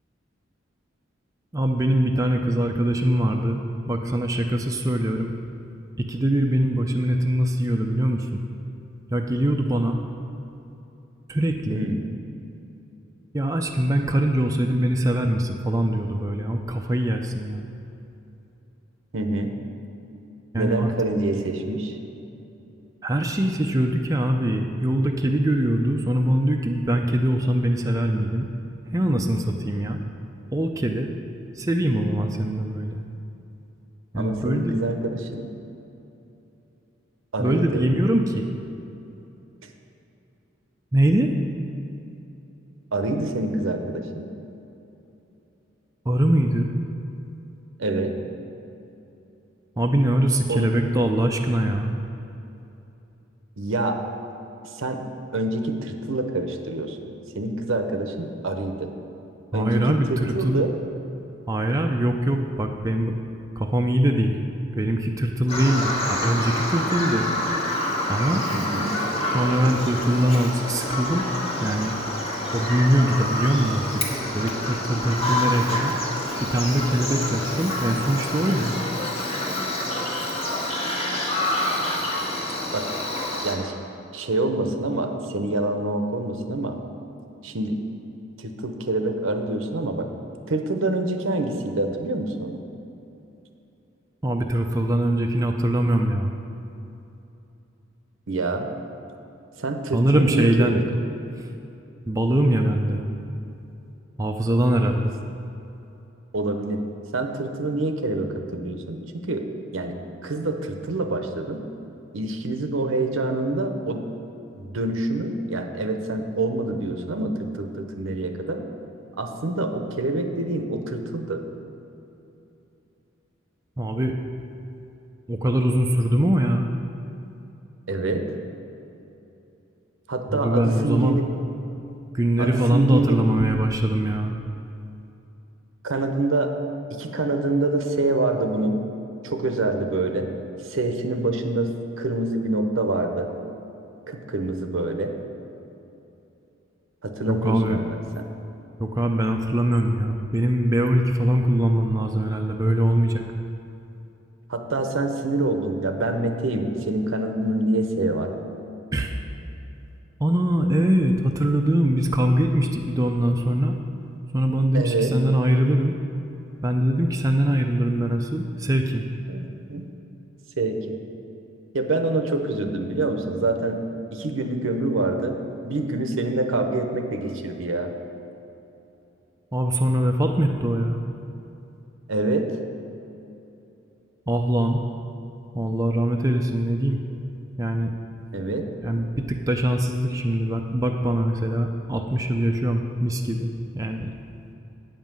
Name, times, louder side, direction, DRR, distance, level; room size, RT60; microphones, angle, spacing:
voice 1, 1.5-5.3 6.0-8.4 9.1-10.0 11.3-11.9 13.3-17.6 20.5-20.9 23.0-28.5 28.9-30.0 30.5-31.1 31.6-33.0 34.1-34.8 37.4-38.5 40.9-41.3 46.1-46.7 49.8-52.0 59.5-60.6 61.5-63.1 63.6-64.4 64.8-67.3 68.1-68.4 69.3-71.2 71.6-72.0 72.5-74.0 74.3-76.0 76.4-78.7 94.2-96.4 99.9-100.8 101.4-101.5 102.1-103.1 104.2-105.2 123.8-124.1 125.3-126.7 130.3-131.2 132.1-134.4 147.3-147.8 148.8-153.2 158.9-159.1 160.2-163.8 164.3-165.9 166.6-169.1 179.5-181.0 184.3-184.8 185.5-187.0 187.6-187.9 188.8-194.1, right 1 dB, 15° right, 3 dB, 0.4 m, -22 dB
voice 2, 19.1-19.5 20.6-22.0 34.2-35.5 37.3-37.9 42.9-44.3 47.8-48.1 50.5-50.6 53.6-54.0 54.7-55.0 55.3-57.0 57.3-58.9 59.5-60.7 68.5-68.9 82.7-82.9 83.4-83.7 84.1-86.8 87.4-87.8 88.4-90.1 90.5-92.6 98.3-98.7 99.6-100.8 106.3-106.8 107.1-109.0 109.3-109.4 109.7-111.6 112.1-114.0 114.5-118.6 119.1-121.4 127.9-128.2 130.1-131.3 132.4-133.2 135.8-136.5 136.9-138.8 139.2-140.3 140.6-141.7 142.0-143.3 144.1-145.1 147.0-148.2 154.5-158.3 164.7-165.1 169.3-169.9 170.6-170.9 171.7-173.8 174.1-175.3 175.6-177.9 182.1-182.5 188.3-188.7, right 2 dB, 85° right, 5 dB, 0.8 m, -26 dB
Bird vocalization bird call bird song, 65.5-83.6, left 1 dB, 30° left, 1.2 m, -27 dB
8.8 x 5.5 x 7.5 m, 2.9 s
head